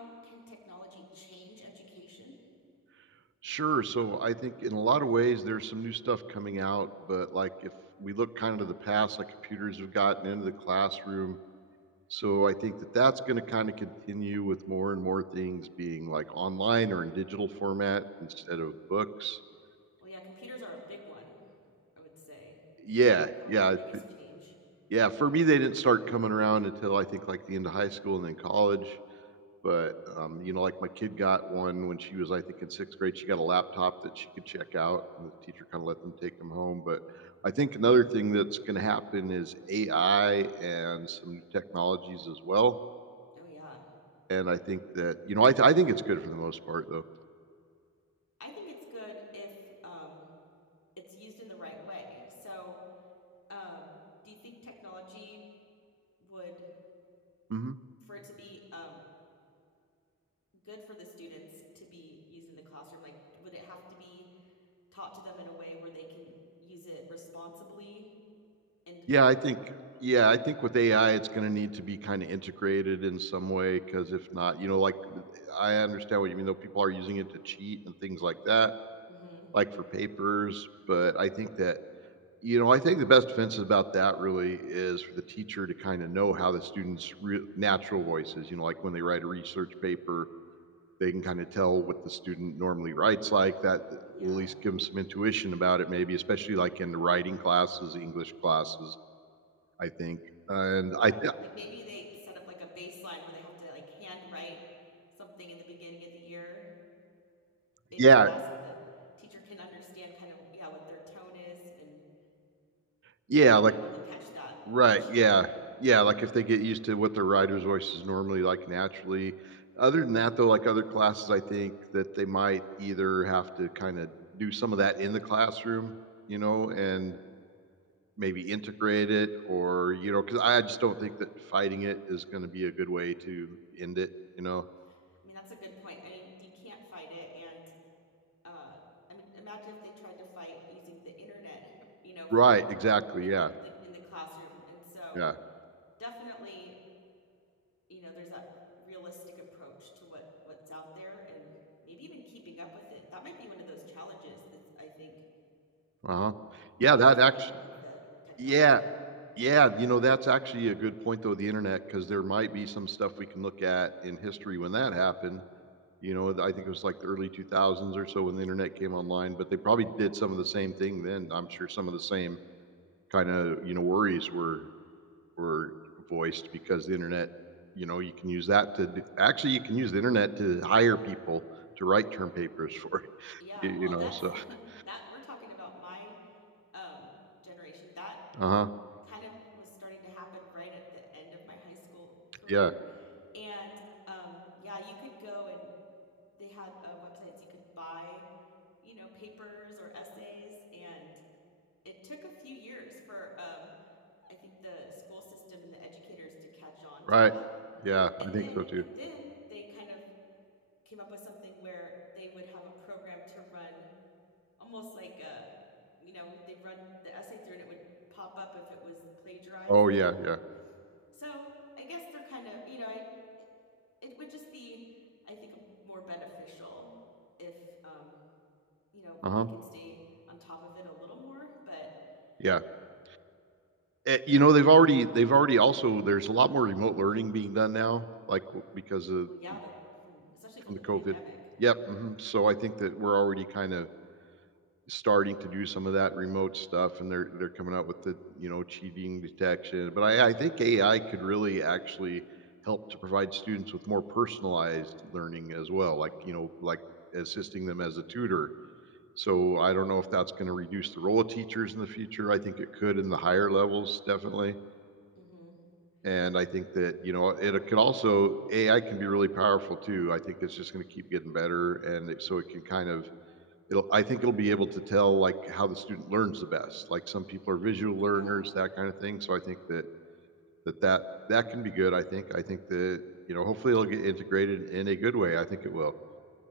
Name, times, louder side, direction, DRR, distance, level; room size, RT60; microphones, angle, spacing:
voice 1, 0.0-2.4 18.3-18.7 20.0-21.4 22.0-22.6 23.4-24.5 43.3-43.8 48.4-49.6 49.8-50.2 51.0-52.8 53.5-53.9 54.2-55.4 56.2-56.7 58.1-59.0 60.5-64.3 64.9-66.3 66.6-68.1 68.9-69.1 79.1-79.5 94.1-94.5 100.9-104.6 105.2-106.7 107.9-108.8 109.2-112.0 113.4-114.6 115.0-115.5 134.9-135.0 135.2-137.7 138.4-138.8 139.1-141.7 142.0-142.6 143.2-145.3 146.0-146.8 147.9-148.5 148.8-151.5 151.8-155.1 156.8-157.0 157.3-157.5 157.8-159.0 183.4-184.6 184.8-186.2 186.7-187.1 187.4-188.2 189.1-192.8 193.3-195.7 196.3-198.3 198.8-201.1 201.8-203.7 204.2-207.5 208.2-210.1 210.9-213.9 214.6-215.5 216.0-217.8 218.1-219.8 220.1-220.2 221.2-223.1 224.0-224.8 225.2-226.9 227.4-228.2 228.9-230.0 230.3-231.9 239.3-239.8 240.0-241.4 265.1-265.6 278.0-278.4 283.7-283.8, left 1 dB, 80° left, 1 dB, 4.8 m, -46 dB
voice 2, 3.4-7.7 8.0-9.2 9.5-11.4 12.1-19.4 22.8-23.8 24.9-29.0 29.6-35.3 35.7-37.0 37.4-42.7 44.3-47.0 57.5-57.8 69.1-69.6 70.0-78.7 79.5-79.7 79.9-81.8 82.4-85.1 85.4-90.3 91.0-98.9 99.8-100.2 100.5-101.3 108.0-108.3 113.3-113.7 114.7-115.5 115.8-119.3 119.8-125.9 126.3-127.2 128.2-134.1 134.4-134.6 142.3-143.5 145.1-145.3 156.0-156.3 156.8-157.5 158.4-158.8 159.4-165.4 166.0-172.4 173.1-174.7 175.4-175.7 176.1-177.3 177.8-181.4 181.8-184.3 188.4-188.7 192.5-192.7 207.1-207.3 207.8-208.8 219.7-220.4 229.2-229.5 232.4-232.6 234.1-239.3 240.7-241.1 241.6-243.9 244.9-252.2 252.7-256.8 257.1-258.5 259.2-264.5 266.0-273.0 273.7-279.9 280.7-281.0 281.3-283.0 283.3-285.9, right 5 dB, 55° right, 15 dB, 0.7 m, -28 dB
27.0 x 22.5 x 9.1 m, 2.3 s
head